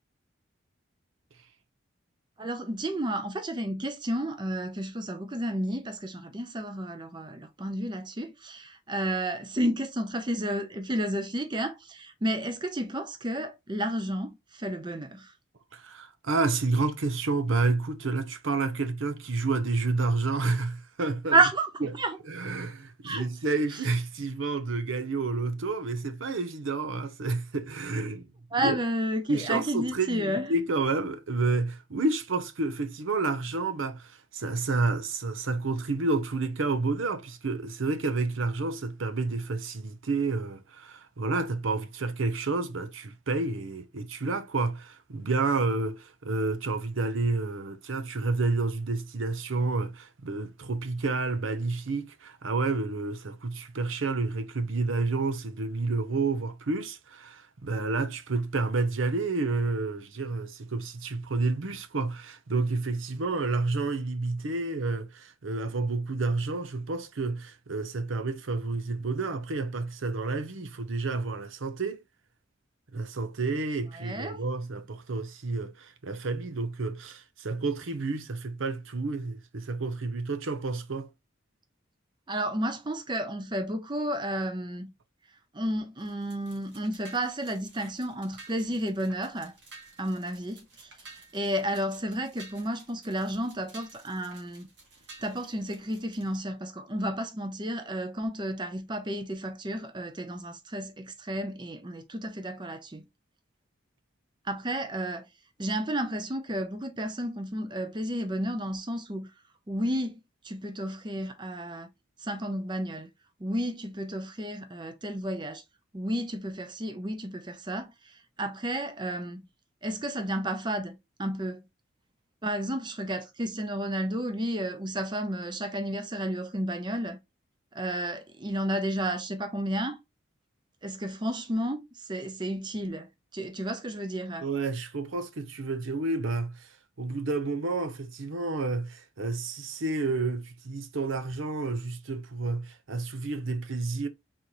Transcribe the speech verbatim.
Alors, dis-moi, en fait, j'avais une question euh, que je pose à beaucoup d'amis parce que j'aimerais bien savoir euh, leur, euh, leur point de vue là-dessus. Euh, c'est une question très physio- philosophique, hein, mais est-ce que tu penses que l'argent fait le bonheur? Ah, c'est une grande question. Bah écoute, là tu parles à quelqu'un qui joue à des jeux d'argent. Ah, J'essaie effectivement de gagner au loto, mais c'est pas évident, hein, c'est- ouais, ben, Les qui- à chances qui sont très dis-tu? euh limitées quand même. Mais oui, je pense que effectivement l'argent, bah, ça, ça, ça, ça contribue dans tous les cas au bonheur, puisque c'est vrai qu'avec l'argent, ça te permet des facilités. Euh, voilà, t'as pas envie de faire quelque chose, bah, tu payes et, et tu l'as, quoi. Ou bien euh, euh, tu as envie d'aller, euh, tiens, tu rêves d'aller dans une destination euh, euh, tropicale, magnifique. Ah ouais, mais le- ça coûte super cher, le, rien que le billet d'avion, c'est deux mille euros, voire plus. Ben là, tu peux te permettre d'y aller. Euh, je veux dire, c'est comme si tu prenais le bus, quoi. Donc, effectivement, l'argent illimité, euh, euh, avoir beaucoup d'argent, je pense que euh, ça permet de favoriser le bonheur. Après, il n'y a pas que ça dans la vie. Il faut déjà avoir la santé. La santé, et puis Ouais. bon, c'est important aussi euh, la famille. Donc, euh, ça contribue, ça fait pas le tout, et, et ça contribue. Toi, tu en penses quoi? Alors, moi, je pense qu'on fait beaucoup. euh, on, on- on ne fait pas assez la distinction entre plaisir et bonheur, à mon avis. Et alors, c'est vrai que pour moi, je pense que l'argent t'apporte un, t'apporte une sécurité financière parce qu'on va pas se mentir, euh, quand tu n'arrives pas à payer tes factures, tu es dans un stress extrême et on est tout à fait d'accord là-dessus. Après, euh, j'ai un peu l'impression que beaucoup de personnes confondent euh, plaisir et bonheur dans le sens où, oui, tu peux t'offrir euh, cinquante bagnoles, oui, tu peux t'offrir euh, tel voyage, oui, tu peux faire ci, oui, tu peux faire ça. Après, euh, est-ce que ça devient pas fade un peu? Par exemple, je regarde Cristiano Ronaldo, lui, euh, où sa femme, euh, chaque anniversaire, elle lui offre une bagnole. Euh, il en a déjà, je sais pas combien. Est-ce que franchement, c'est, c'est utile? Tu, tu vois ce que je veux dire? Ouais, je comprends ce que tu veux dire. Oui, bah, au bout d'un moment, effectivement, euh, euh, si c'est, euh, tu utilises ton argent euh, juste pour euh, assouvir des plaisirs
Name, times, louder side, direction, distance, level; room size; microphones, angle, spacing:
voice 1, 2.4-15.3 21.3-22.2 23.0-23.3 23.7-23.8 28.5-30.5 74.0-74.4 82.3-84.9 85.5-89.5 90.0-94.7 95.2-103.0 104.4-105.2 105.6-109.3 109.7-111.9 112.2-113.1 113.4-115.6 115.9-119.4 119.8-121.6 122.4-127.2 127.7-130.0 130.8-134.5, right 1 dB, 20° right, 0.6 m, -31 dB
voice 2, 15.7-21.4 22.3-28.3 28.6-28.8 29.3-72.0 72.9-81.1 134.4-144.1, right 3 dB, 80° right, 0.7 m, -30 dB
sound 1, 86.0-96.4, right 3 dB, 60° right, 2.0 m, -53 dB
4.2 x 3.9 x 3.0 m
head